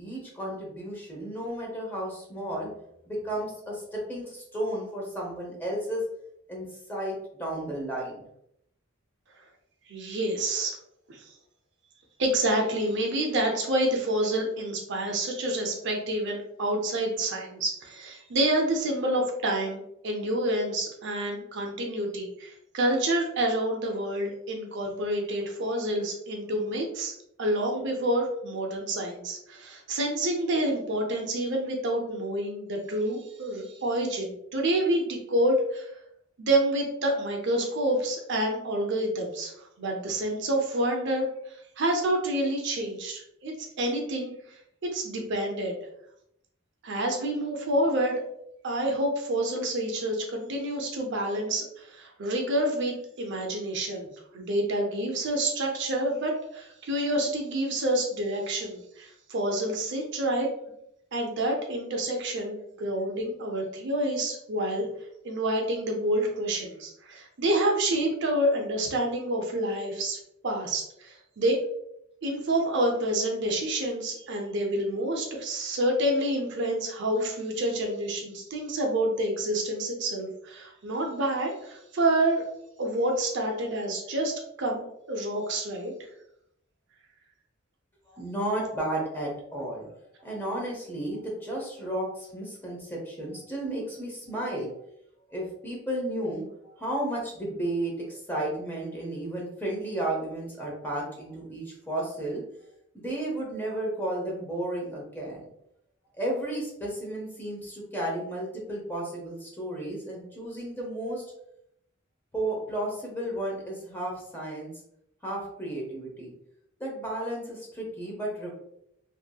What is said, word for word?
Each contribution, no matter how small, becomes a stepping stone for someone else's insight down the line. Yes, exactly. Maybe that's why the fossil inspires such a respect even outside science. They are the symbol of time, endurance, and continuity. Culture around the world incorporated fossils into myths long before modern science, sensing their importance even without knowing the true r- origin. Today, we decode them with the microscopes and algorithms, but the sense of wonder has not really changed. It's anything, it's depended. As we move forward, I hope fossils research continues to balance rigor with imagination. Data gives us structure, but curiosity gives us direction. Fossils sit right at that intersection, grounding our theories while inviting the bold questions. They have shaped our understanding of life's past. They inform our present decisions, and they will most certainly influence how future generations thinks about the existence itself. Not bad for what started as just come rocks, right? Not bad at all. And honestly, the just rocks misconception still makes me smile. If people knew how much debate, excitement, and even friendly arguments are packed into each fossil, they would never call them boring again. Every specimen seems to carry multiple possible stories, and choosing the most po- plausible one is half science, half creativity. That balance is tricky but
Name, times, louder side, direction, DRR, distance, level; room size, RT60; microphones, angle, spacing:
voice 1, 0.0-2.7 3.1-6.0 6.5-8.3 88.1-89.9 90.2-94.8 95.3-102.4 102.9-105.4 106.1-111.2 112.3-114.7 115.2-116.3 116.8-118.5, right 1 dB, 10° left, -3 dB, 0.7 m, -33 dB
voice 2, 9.9-10.8 11.1-11.3 12.2-27.1 27.4-35.9 36.4-44.3 44.8-45.8 46.8-48.2 48.6-54.1 54.3-60.5 61.1-64.9 65.2-71.6 72.2-82.4 82.8-84.3 84.6-85.9, right 1 dB, 60° right, 1 dB, 0.5 m, -28 dB
2.7 x 2.7 x 2.2 m, 0.75 s
head